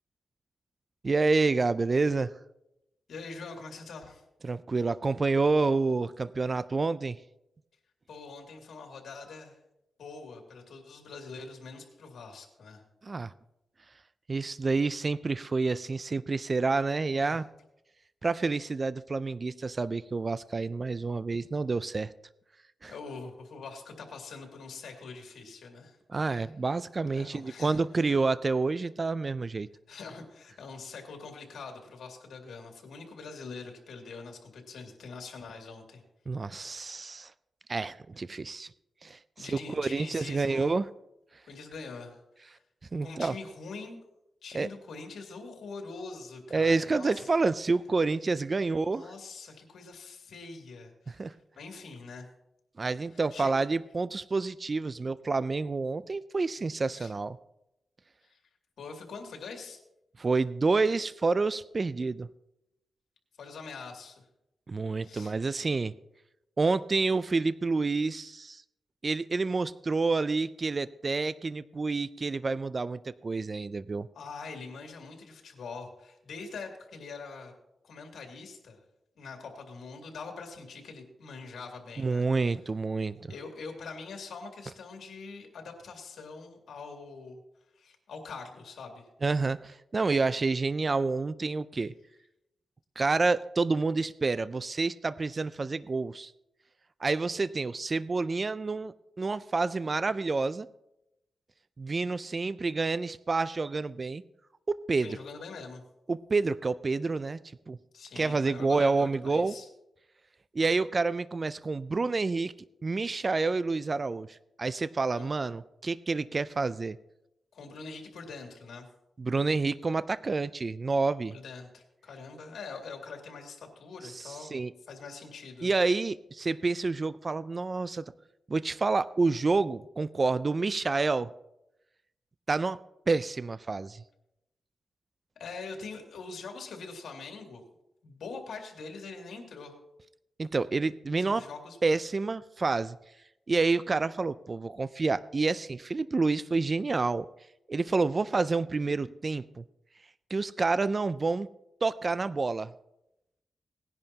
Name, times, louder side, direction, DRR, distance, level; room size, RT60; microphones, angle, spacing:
voice 1, 1.0-2.3 4.4-7.2 13.0-13.3 14.3-17.5 18.2-22.1 22.8-22.9 26.1-29.7 36.3-37.3 37.7-38.7 39.0-40.9 42.9-43.4 44.5-44.7 46.5-49.1 51.1-51.3 52.8-57.4 60.2-62.3 64.7-65.9 66.6-68.6 69.0-74.1 82.0-83.3 89.2-91.9 93.0-96.3 97.0-100.7 101.8-104.2 104.7-105.2 106.1-107.4 107.7-107.8 108.2-109.5 110.5-112.5 112.8-117.0 119.2-121.4 124.0-124.7 125.6-128.1 128.5-131.3 132.5-132.8 133.1-134.0 140.4-141.4 141.8-143.0 143.5-147.3 147.7-149.6 150.3-151.5 151.8-152.7, right 3 dB, 35° right, 16 dB, 0.3 m, -28 dB
voice 2, 3.1-4.2 8.1-9.6 10.0-12.8 17.2-17.4 22.9-26.0 27.1-28.2 29.9-36.0 39.4-40.7 41.5-42.5 43.0-44.0 44.4-47.3 48.7-51.3 51.6-52.3 53.3-53.5 56.9-57.1 58.3-58.4 58.8-59.8 63.4-64.2 65.0-65.3 74.1-77.5 77.8-78.8 79.2-82.3 83.3-87.4 87.8-89.1 105.0-105.8 107.9-109.7 115.1-115.3 117.5-118.9 121.3-124.6 124.9-125.7 135.4-137.6 138.0-139.7 141.2-141.8, left 4 dB, 90° left, 2 dB, 2.4 m, -44 dB
19.0 x 10.5 x 2.8 m, 0.87 s
wide cardioid pair, 115°, 0 cm